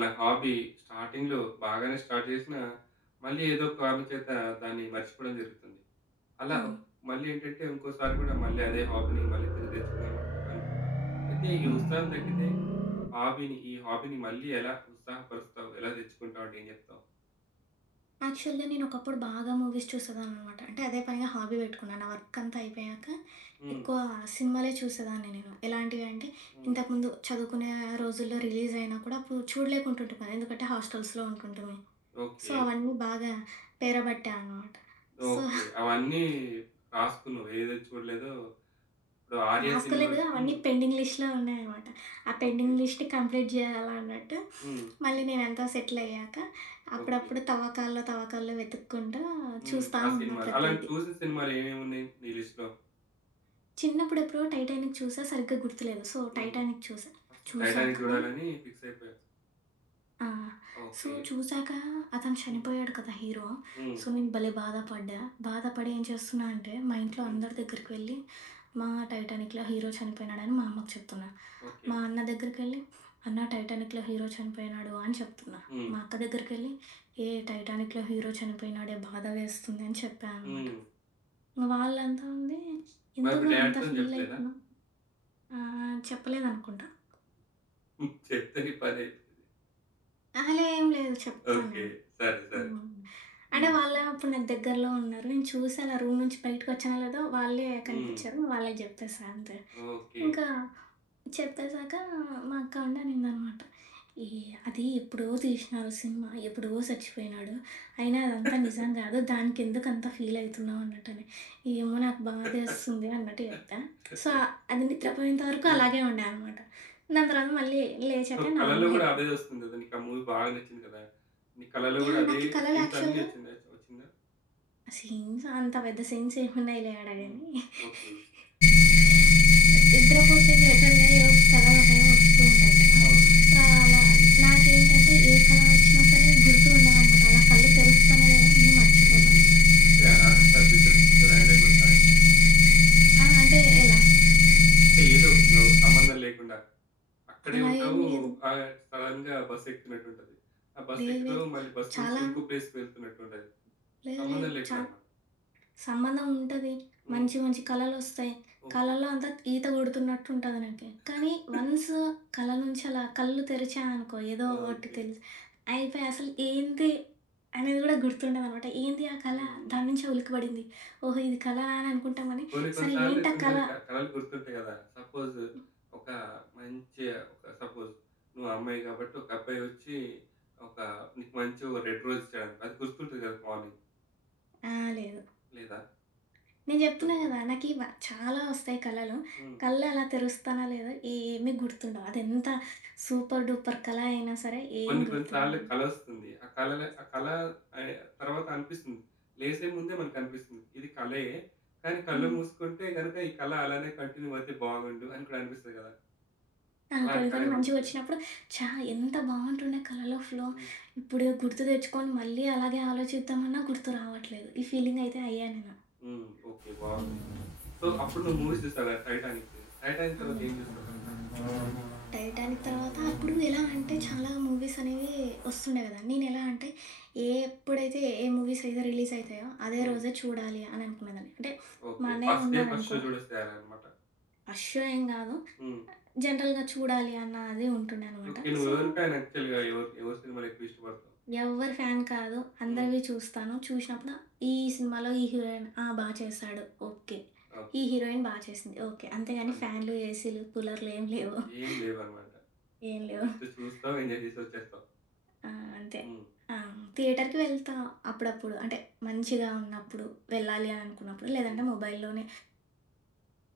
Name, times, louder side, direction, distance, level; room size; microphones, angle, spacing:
voice 1, 0.0-2.7 3.2-5.8 6.4-6.7 7.0-10.6 11.4-12.5 13.1-17.0 23.6-23.9 26.5-26.7 32.1-32.6 35.2-36.6 36.9-38.5 39.3-40.6 42.4-42.5 44.6-44.9 46.9-47.0 49.6-52.7 56.3-56.5 57.6-58.6 58.8-59.1 60.7-61.2 62.5-62.6 63.7-64.0 67.2-67.3 71.6-71.9 75.7-75.9 80.4-80.8 83.2-84.4 88.3-89.1 91.4-91.9 92.2-92.7 93.5-93.7 97.9-98.2 99.7-100.3 115.6-115.8 118.4-121.0 121.6-123.5 123.9-124.1 127.2-127.4 128.0-128.1 133.0-133.4 139.0-142.1 145.0-146.6 147.4-150.1 150.7-151.0 151.3-153.4 154.2-154.9 157.1-157.2 158.6-158.7 164.4-164.7 169.3-169.7 172.5-174.8 175.1-175.5 176.1-177.9 178.3-180.2 180.6-183.7 185.5-185.8 189.4-189.6 194.9-199.0 199.4-201.4 201.8-205.9 207.0-207.6 210.5-210.7 216.0-217.1 217.8-220.8 229.8-230.0 231.8-233.8 235.6-235.8 238.4-240.9 242.7-242.9 247.5-247.6 249.5-249.6 251.5-252.2 253.6-254.6 256.0-256.2 261.4-261.6, right 1 dB, 15° left, 1.1 m, -35 dB
sound 1, 8.0-13.0, right 1 dB, 15° right, 0.8 m, -32 dB
voice 2, 18.2-23.5 23.8-31.8 32.4-34.7 35.4-35.7 39.6-50.8 53.8-57.0 57.5-58.3 60.2-80.7 81.6-82.8 83.2-84.6 85.5-86.9 90.3-91.9 92.5-99.8 100.2-100.9 101.3-113.9 114.2-119.0 122.0-123.3 124.9-128.4 129.0-129.3 129.7-139.3 140.1-140.4 143.1-144.1 147.5-148.3 151.0-151.4 151.9-152.5 154.0-154.9 155.8-156.8 157.1-158.4 158.7-167.0 167.5-173.7 184.6-185.2 186.7-195.7 202.1-202.4 206.9-215.7 217.0-217.4 217.9-218.1 220.2-220.5 222.1-233.0 234.5-235.4 236.2-238.9 241.3-247.2 247.7-251.9 252.8-253.7 255.4-256.0 256.5-262.4, right 3 dB, 35° right, 0.4 m, -33 dB
sound 2, 128.6-146.1, left 3 dB, 75° left, 0.4 m, -16 dB
sound 3, 216.7-225.6, equal, 55° left, 1.0 m, -42 dB
2.6 x 2.3 x 2.2 m
head